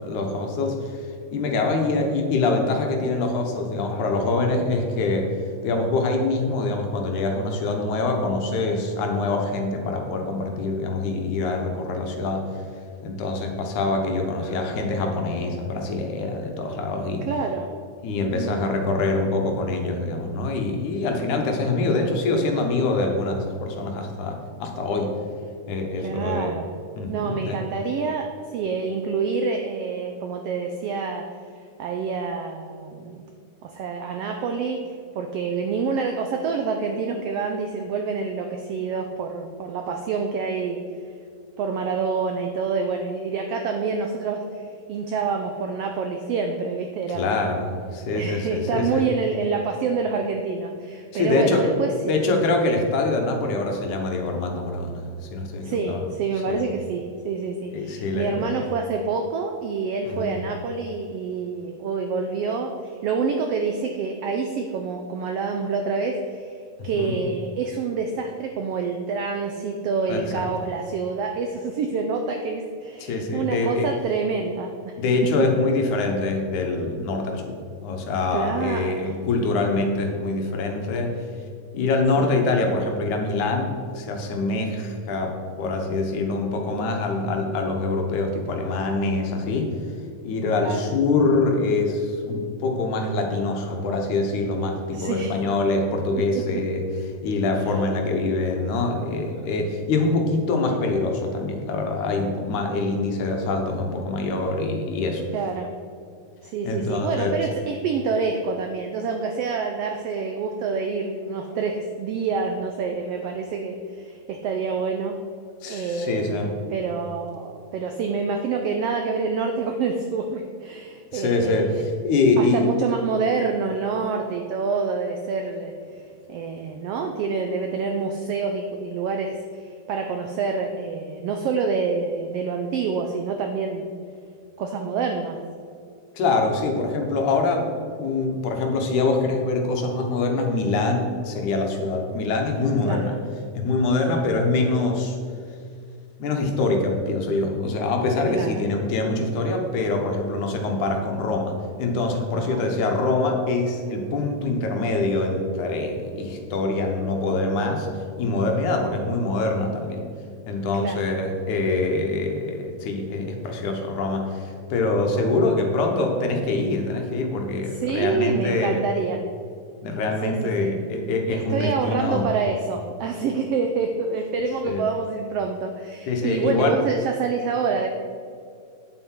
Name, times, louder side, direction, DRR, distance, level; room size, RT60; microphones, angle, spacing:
voice 1, 0.0-1.1 1.3-5.3 5.6-12.4 13.0-17.3 18.0-25.1 25.7-26.6 27.0-27.6 47.1-49.0 51.1-51.7 52.0-56.0 56.5-56.6 57.7-58.5 60.1-60.3 66.8-67.2 70.1-70.5 73.0-73.9 75.0-81.1 81.7-89.7 90.2-96.8 97.2-105.2 106.6-107.4 115.6-116.6 121.1-122.7 136.2-137.7 138.0-143.2 143.5-145.2 146.2-157.9 158.2-160.0 160.5-168.8 169.8-172.3 174.6-174.8 176.1-176.8, left 3 dB, 80° left, 3 dB, 2.6 m, -24 dB
voice 2, 17.3-17.7 18.3-18.7 26.0-26.7 27.1-31.3 31.8-33.3 33.6-40.8 41.6-47.4 48.1-52.2 55.6-66.5 66.8-74.9 75.4-75.5 78.3-79.1 82.2-82.3 90.6-90.8 94.9-95.4 96.3-96.6 105.3-105.7 106.4-115.1 115.7-121.8 122.4-126.0 126.3-133.9 134.6-135.4 142.8-143.1 144.1-144.3 148.3-148.7 152.3-152.6 160.8-161.0 165.1-165.6 167.8-169.2 170.2-170.3 170.6-170.7 171.3-177.9, right 5 dB, 80° right, 4 dB, 1.3 m, -27 dB
9.2 x 7.7 x 4.5 m, 2.3 s
omnidirectional pair, 3.4 m